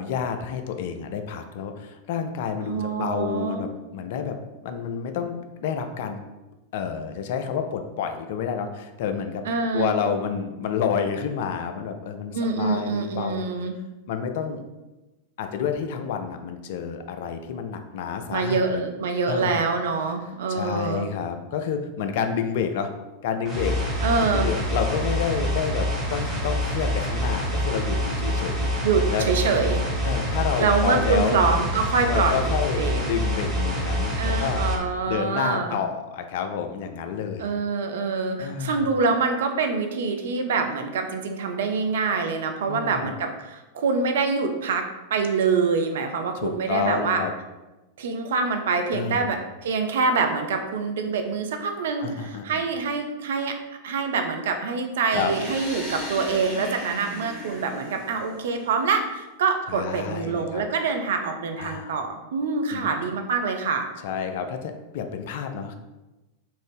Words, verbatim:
ญาตให้ตัวเองอะได้พักแล้วร่างกายมันอ๋ดูจะเบามันอแบบเหมือนได้แบบมันมันไม่ต้องได้รับการเอ่อจะใช้คำว่าปลดปล่อยก็ไม่ได้เนาะแต่เหมือนกับอาตัวเรามันมันลอยขึ้นมามันแบบเออมันอืสบายมันเบา มๆๆๆมันไม่ต้องอาจจะด้วยที่ทั้งวันน่ะมันเจออะไรที่มันหนักหนาสามาเยอะหัสมาเยเอออะแล้วเนาะเอใช่อครับก็คือเหมือนการดึงเบรกเนาะการดึงเบรกเออคือเราก็ไม่ได้ได้แบบต้องต้องเคลื่อนไปข้างหน้าก็คือเราหยุดเฉยหยุดๆแล้วเฉยเออถ้าเราๆแล้วพร้อเมื่อคุณมแล้วพร้อมก็ค่อยปเราล่อยก็ค่อยเบรกดึงเบรกตรงนั้นอแล้วก็เดินหน้าต่อออะครับผมอย่างงั้นเลยเออเออเอฟังดูอแล้วมันก็เป็นวิธีที่แบบเหมือนกับจริงๆทำได้ง่ายๆเลยนะเพราะอืว่าแบบเหมือนกับมคุณไม่ได้หยุดพักไปเลยหมายความว่าคุณไม่ได้ถูกต้องแบบว่าครับทิ้งขว้างมันไปเพียงแต่อาแบบเพียงแค่แบบเหมือนกับคุณดึงเบรกมือสักพักหนึ่งอาให้ๆให้ให้ให้แบบเหมือนกับให้ใจๆครับให้อยู่กับตัวเองแล้วจากนั้นน่ะเมื่อคุณแบบเหมือนกับอาโอเคพร้อมแล้วก็ใช่กดเบรกมือลงครับแล้วก็เดินทางออกเดินอาทางต่ออืมอืค่ะดีมมากๆเลยค่ะใช่ครับถ้าจะเปรียบเป็นภาพเนาะ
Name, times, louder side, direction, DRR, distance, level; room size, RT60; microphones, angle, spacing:
voice 1, 0.0-4.4 4.6-6.2 6.7-9.4 9.7-13.4 14.1-14.6 15.4-18.6 19.3-19.6 20.5-22.9 23.2-23.8 24.2-28.7 29.1-29.2 30.0-31.4 32.1-34.6 35.1-37.5 38.4-38.9 42.7-43.1 46.4-47.3 48.9-49.4 52.0-52.6 55.1-55.3 59.7-60.6 61.6-62.0 62.7-62.9 64.0-65.7, left 7 dB, 50° left, 7 dB, 0.3 m, -29 dB
voice 2, 2.6-3.7 9.4-9.9 12.3-13.7 18.3-21.1 24.0-24.5 28.8-29.8 30.6-33.0 34.2-35.8 37.4-47.2 48.0-53.6 53.8-63.9, right 4 dB, 60° right, 5 dB, 0.4 m, -25 dB
sound 1, 23.5-34.7, left 1 dB, 10° right, 1.3 m, -26 dB
sound 2, 55.1-58.9, left 1 dB, 25° left, 0.9 m, -37 dB
2.6 x 2.5 x 3.4 m, 1.1 s
figure-of-eight pair, 90°, 0 cm